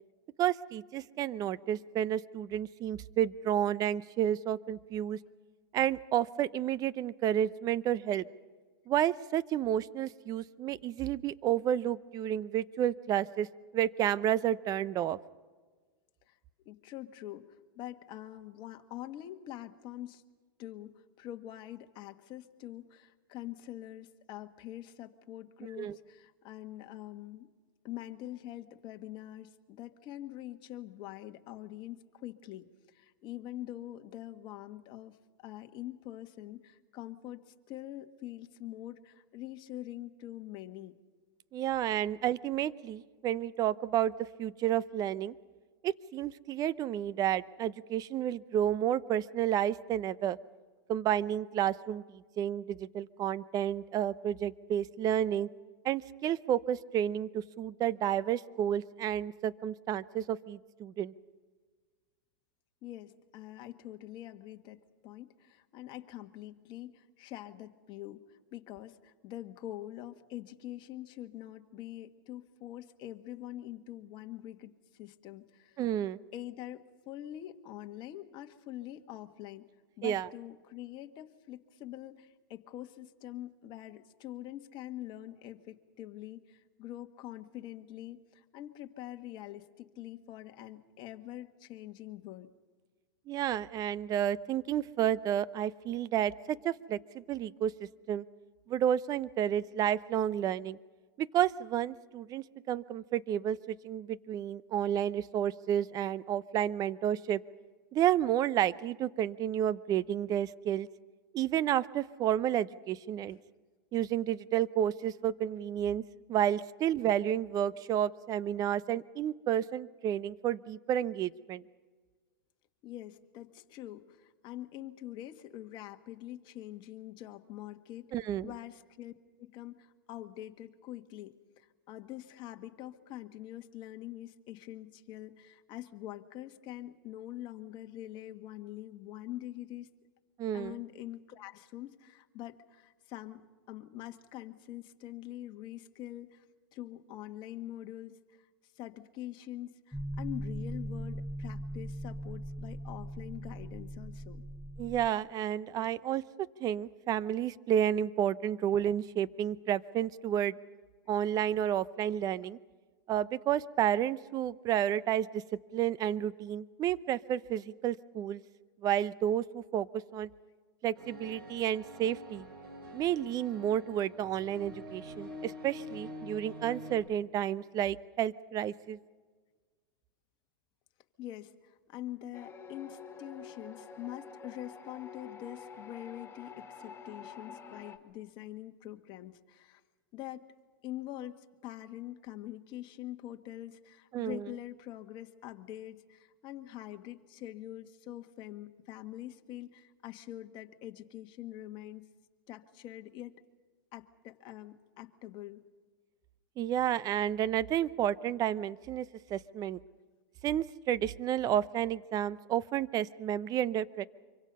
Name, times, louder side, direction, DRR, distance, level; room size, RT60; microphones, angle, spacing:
voice 1, 0.4-5.2 5.7-8.2 8.9-13.5 13.7-15.2 25.8-26.0 41.5-44.1 44.4-45.3 45.8-50.4 50.9-55.5 55.8-61.1 75.8-76.2 80.0-80.3 93.3-98.2 98.7-100.8 101.2-107.4 107.9-110.9 111.3-113.4 113.9-116.0 116.3-121.6 128.1-128.5 140.4-140.7 154.8-156.2 156.6-160.5 161.1-162.6 163.1-165.4 165.7-168.4 168.8-169.9 170.1-170.3 170.8-172.4 172.9-179.0 194.1-194.5 206.6-209.8 210.4-214.1, right 11 dB, 30° right, 17 dB, 0.7 m, -31 dB
voice 2, 16.6-20.2 20.6-27.5 27.8-41.0 62.8-75.8 76.3-79.7 80.0-92.5 113.3-113.4 122.8-129.1 129.4-139.9 140.5-146.4 146.7-148.5 148.7-154.4 181.2-189.8 190.1-190.5 190.8-202.1 202.5-203.3 203.9-205.6, left 14 dB, 40° left, 6 dB, 1.7 m, -45 dB
sound 1, 149.9-155.1, right 1 dB, 5° left, 0.6 m, -39 dB
sound 2, 170.9-177.0, equal, 85° right, 7.1 m, -46 dB
sound 3, 182.3-188.0, left 5 dB, 20° left, 2.1 m, -48 dB
25.5 x 24.5 x 5.5 m, 1.4 s
hypercardioid pair, 120°, 12 cm